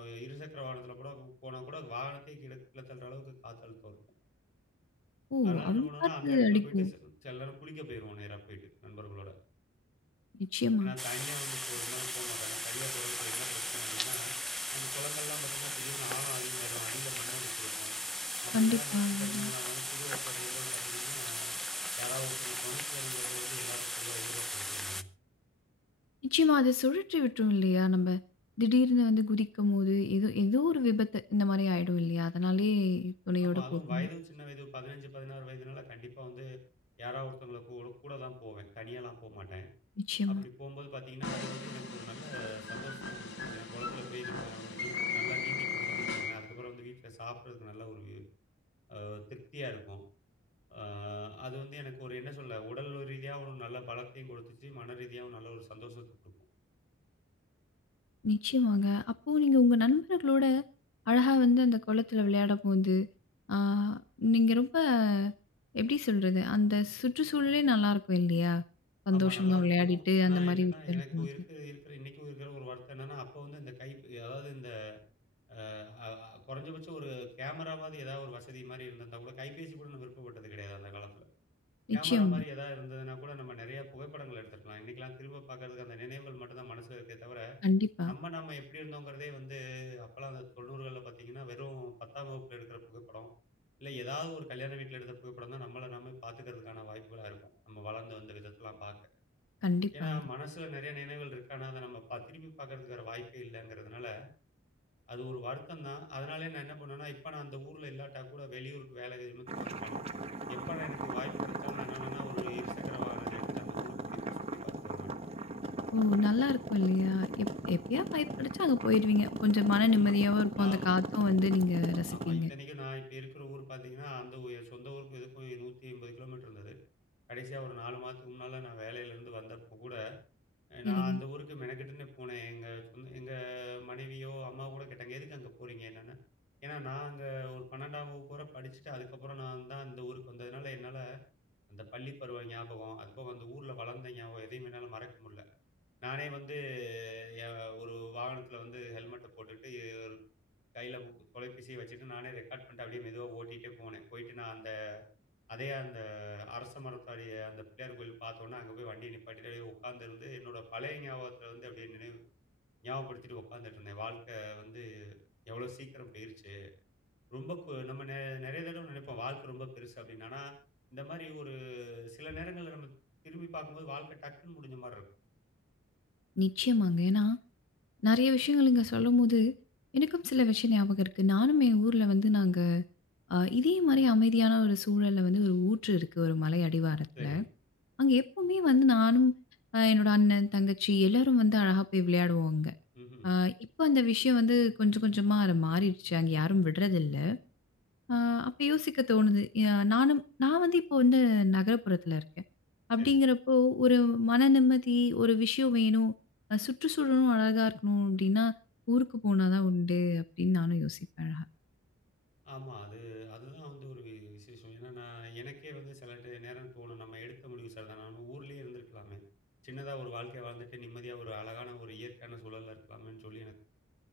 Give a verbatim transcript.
இருசக்கர வாகனத்தில கூட போனா கூட வாகனத்தையே கீழ கீழ தள்ளுற அளவுக்கு காத்து அழுத்தம் இருக்கும். ஓ! அதனால என்ன அவ்ளோ பண்ணுவோம்னா, அந்த காத்து இடத்துல போயிட்டு அடிக்கும். சில சில நேரம் குளிக்க போயிருவோம் நேரா போயிட்டு நண்பர்களோட. நிச்சயமா. ஏன்னா தனியா வந்து ஒரு மாரி போ மாட்டாங்க. தனியா போறதுக்கு என்ன பிரச்சனை அப்டின்னா, அந்த குளங்கள்லாம் பார்த்தீங்கன்னா, திடீர்னு ஆழம் அதிகமாயிரும். அடியில மண் அள்ளிட்டு இருக்கும். நம்மளால கண்டிப்பா. நீச்சல் தெரிஞ்சவங்க வந்து புது பார்த்தீங்கன்னா, யாராவது ஒருத்தங்க துணைக்கு வேணுங்கிறது வந்து எல்லாரும் பொதுவா எதிர்பார்க்க நிச்சயமா அத சுழற்றி விட்டுரும் இல்லையா? நம்ப திடீர்னு வந்து குதிக்கும்போது, ஏதோ ஏதோ ஒரு விபத்து இந்த மாரி ஆயிடும் இல்லையா? அதனாலேயே துணையோட ஆமா. அதுவும் போவீங்க. வயதும் சின்ன வயது பதினைந்து, பதினாறு வயதுனால கண்டிப்பா வந்து யாராவது ஒருத்தவங்கள கூட கூட தான் போவேன். தனியாலாம் போமாட்டேன். நிச்சயமா. அப்படி போம்போது பார்த்தீங்கன்னா, அது வந்து எனக்கு ஒரு நல்ல சந்தோஷத்த குடுக்கும். என் குளத்தில போய் நம்ம நீ நல்லா நீந்தி குளிச்சோம்னு வச்சுக்கோங்களேன், அதுக்கப்புறம் வந்து வீட்ல சாப்பிடுறதுக்கு நல்ல ஒரு அ திருப்தியா இருக்கும். ஆ அது வந்து எனக்கு ஒரு என்ன சொல்ல, உடல் ரீதியா ஒரு நல்ல பலத்தையும் கொடுத்துச்சு, மன ரீதியாவும் நல்ல ஒரு சந்தோஷத்த குடுக்கும். நிச்சயமாங்க. அப்போ நீங்க உங்க நண்பர்களோட அழகா வந்து அந்த குளத்தில விளையாடம்போது, ஆ நீங்க ரொம்ப எப்படி சொல்றது? அந்த சுற்றுச்சூழலே நல்லாருக்கும் இல்லையா? ஆமா சந்தோஷமா நல்லாருக்கும். விளையாடிட்டு ஆனா அந்த மாரி என்னன்னா, எனக்கு இருக்கும்போது. இருக்க இருக்கிற இன்னைக்கும் இருக்கிற ஒரு வருத்தம் என்னன்னா, அப்போ வந்து இந்த கைப் அதாவது இந்த அ அ குறைஞ்சபட்சம் ஒரு கேமராவாவது ஏதாவது ஒரு வசதி மாரி இருந்திருந்தா கூட கைபேசி கூட நான் விருப்பப்பட்டது கிடையாது அந்த காலத்தில. கேமரா நிச்சயமா. மாரி ஏதாவது இருந்ததுனா கூட நம்ம நெறைய புகைப்படங்கள் எடுத்துருக்கலாம். இன்னைக்கெல்லாம் திரும்ப பார்க்கறதுக்கு அந்த நினைவுகள் மட்டும் தான் மனசுல இருக்கே தவிர, கண்டிப்பா. நம்ம நம்ம எப்படி இருந்தோங்கிறதே வந்து அப்பலாம் அந்த தொண்ணூறுகள்ல பார்த்தீங்கன்னா, வெறும் பத்தாம் வகுப்புல எடுக்கிற புகைப்படம், இல்ல ஏதாவது ஒரு கல்யாண வீட்ல எடுத்த புகைப்படம் தான் நம்மள நாமே பார்த்துக்கிறதுக்கான வாய்ப்புகளா இருக்கும். நம்ம வளர்ந்து வந்த விதத்தலாம் பார்க்க. ஏன்னா கண்டிப்பாங்க. மனசுல நெறைய நினைவுகள் இருக்கு. ஆனா அத நம்ம ப திருப்பி பார்க்கறதுக்கு வேற வாய்ப்பே இல்லங்கிறதுனால, அது ஒரு வருத்தம் தான். அதனாலயே நான் என்ன பண்ணுவேன்னா, இப்ப நான் அந்த ஊர்ல இல்லாட்டா கூட வெளியூருக்கு வேலை நிமித்தமா போனாலும், எப்ப எனக்கு வாய்ப்பு கிடைச்சாலும் நான் என்ன பண்ணுவேன்னா, ஒரு இருசக்கர வாகனத்த எடுத்துட்டு அந்த ஊர சுத்தி போய் சுத்தி பார்த்துட்டு வருவேன். ஓ! நல்லாருக்கும் இல்லையா? எப் எப்பயாவது வாய்ப்பு கிடைச்சா அங்க போயிருவீங்க. கொஞ்சம் மன நிம்மதியாவும் இருக்கும். அந்த ஆமா, காத்தும் வந்து நீங்க ஆமா. ரசிப்பீங்க. இத்தனைக்கும் நான் இப்ப இருக்கிற ஊர் பார்த்தீங்கன்னா, அந்த ஊ என் சொந்த ஊருக்கும் இதுக்கும் நூற்றி ஐம்பது கிலோமீட்டர் இருந்தது. கடைசியா ஒரு நாலு மாதத்துக்கு முன்னால நான் வேலையிலேருந்து வந்தப்போ கூட, அ நான் சரிங்க. அந்த ஊருக்கு மெனக்கெட்டுன்னே போனேன். எங்க சொந்த எங்க மனைவியோ, அம்மாவோ கூட கேட்டாங்க, "எதுக்கு அங்க போறீங்க?" என்னன்னு. ஏன்னா நான் அங்க ஒரு பன்னிரண்டாம் வகுப்பு வர படிச்சுட்டு, அதுக்கப்புறம் நான் தான் இந்த ஊருக்கு வந்ததுனால, என்னால அந்த பள்ளி பருவ ஞாபகம், அதுபோக அந்த ஊர்ல வளர்ந்த ஞாபகம் எதையும் என்னால மறக்க முடியல. நானே வந்து எ ஒரு வாகனத்தில வந்து ஹெல்மெட்ட போட்டுட்டு, ஒரு கையில தொலைபேசிய வச்சுட்டு நானே ரெக்கார்ட் பண்ணிட்டு அப்படியே மெதுவா ஓட்டிட்டே போனேன். போயிட்டு நான் அந்த அதே அந்த அரச மரத்தாடிய அந்த பிள்ளையார் கோயில் பார்த்தோன்னே, அங்க போய் வண்டிய நிப்பாட்டிட்டு அப்படியே உட்காந்துருந்து, என்னோட பழைய ஞாபகத்த வந்து அப்படியே நினைவு ஞாபகப்படுத்திட்டு உட்காந்துட்டு இருந்தேன். வாழ்க்கை வந்து எவ்வளோ சீக்கிரம் போயிருச்சு. ரொம்ப கு நம்ம நெ நெறைய தடவ நினைப்போம், வாழ்க்கை ரொம்ப பெருசு அப்படின்னு. ஆனா, இந்த மாரி ஒரு சில நேரங்கள்ல நம்ம திரும்பி பார்க்கும்போது வாழ்க்கை டக்குன்னு முடிஞ்ச மாரி இருக்கும். நிச்சயமாங்க. ஏன்னா, நெறைய விஷயங்கள் நீங்க சொல்லும்போது, எனக்கும் சில விஷயம் ஞாபகம் இருக்கு. நானும் என் ஊர்ல வந்து நாங்க அ இதே மாரி அமைதியான ஒரு சூழல்ல வந்து ஒரு ஊற்று இருக்கு, ஒரு மலை அடிவாரத்தில. சரி. அங்க எப்பவுமே வந்து நானும், அ என்னோட அண்ணன், தங்கச்சி எல்லாரும் வந்து அழகா போய் விளையாடுவோம் அங்க. ம்ஹ்ம். அ இப்ப அந்த விஷயம் வந்து கொஞ்சம் கொஞ்சமா அது மாறிடுச்சு. அங்க யாரும் விடுறதில்ல. அ அப்ப யோசிக்க தோணுது. ய நானும் நான் வந்து இப்போ வந்து நகரப்புறத்தில இருக்கேன். சரி. அப்படிங்கிறப்போ ஒரு மன நிம்மதி, ஒரு விஷயம் வேணும், அ சுற்றுச்சூழலும் அழகா இருக்கணும் அப்படின்னா, ஊருக்கு போனா தான் உண்டு அப்படின்னு நானும் யோசிப்பேன் அழகா. ஆமா. அது அதுதான் வந்து ஒரு வி விசேஷம். ஏன்னா, நான் எனக்கே வந்து சில ட நேரம் தோணும், நம்ம எடுத்த முடிவு சரிதானா? நம்ம ஊர்லயே இருந்திருக்கலாமே! சின்னதா ஒரு வாழ்க்கைய வாழ்ந்துட்டு, நிம்மதியா ஒரு அழகான ஒரு இயற்கையான சூழல்ல இருக்கலாமேன்னு சொல்லி எனக்கு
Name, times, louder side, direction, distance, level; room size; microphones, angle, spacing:
voice 1, 0.0-4.0 5.4-9.3 10.8-14.3 14.7-18.0 18.4-21.6 22.0-25.1 33.4-36.6 37.0-39.7 40.3-48.2 48.9-50.0 50.7-56.1 69.1-75.0 75.5-81.3 81.9-87.6 88.1-93.3 93.8-97.4 97.7-98.9 99.9-104.3 105.1-110.0 110.5-115.1 120.0-120.1 120.6-121.0 122.1-126.8 127.3-130.2 130.7-136.2 136.6-141.2 141.7-145.4 146.0-150.2 150.7-155.0 155.5-162.2 162.8-165.2 165.5-166.7 167.3-170.5 170.9-172.9 173.2-175.0 187.1-187.4 192.9-193.3 203.0-203.1 212.4-219.2 219.6-223.5, left 2 dB, 35° left, 5.6 m, -44 dB
voice 2, 5.3-6.9 10.4-10.9 18.5-19.5 26.2-28.2 28.6-34.1 40.0-40.4 58.2-60.6 61.1-63.1 63.5-65.3 65.7-68.6 69.1-71.3 81.9-82.4 87.6-88.1 99.6-100.2 115.9-122.5 130.8-131.2 176.4-177.4 178.0-179.6 179.9-182.9 183.3-187.4 188.0-189.4 189.7-192.7 193.2-193.5 193.8-197.4 198.1-202.3 202.9-206.1 206.5-208.6 208.9-211.4, left 4 dB, 85° left, 0.6 m, -27 dB
sound 1, 11.0-25.0, left 1 dB, ahead, 0.7 m, -37 dB
sound 2, 41.2-46.6, left 5 dB, 55° left, 5.9 m, -38 dB
sound 3, 109.5-122.3, right 2 dB, 30° right, 1.1 m, -39 dB
23.5 x 13.5 x 2.9 m
head